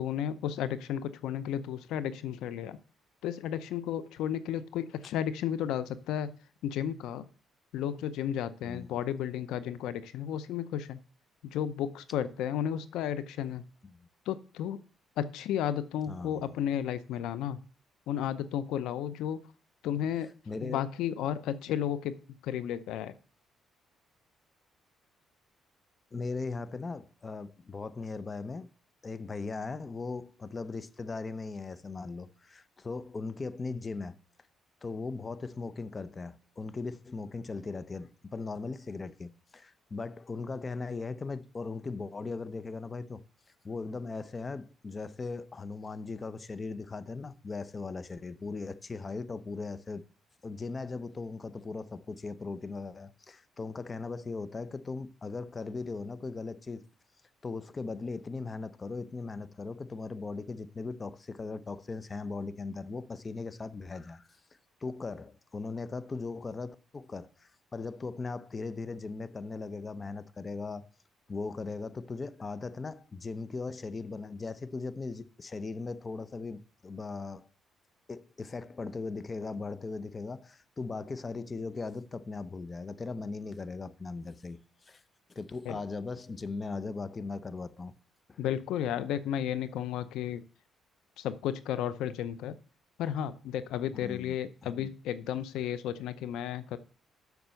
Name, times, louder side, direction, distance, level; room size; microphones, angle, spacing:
voice 1, 0.0-2.8 3.2-6.3 6.6-7.3 7.7-11.0 11.4-13.6 14.3-14.8 15.2-17.6 18.1-19.4 19.8-20.3 20.6-23.1 85.6-85.8 88.4-90.4 91.2-92.6 93.0-96.8, left 10 dB, 90° left, 0.6 m, -33 dB
voice 2, 16.1-16.5 20.5-20.9 26.1-28.7 29.0-34.2 34.8-43.2 43.6-50.0 50.4-56.9 57.4-64.3 64.8-70.9 71.3-77.5 78.1-85.0 85.3-87.9 88.3-88.4 93.9-94.4 94.6-94.9, left 3 dB, 30° left, 0.7 m, -38 dB
7.1 x 6.7 x 7.8 m
cardioid pair, 90°, 0 cm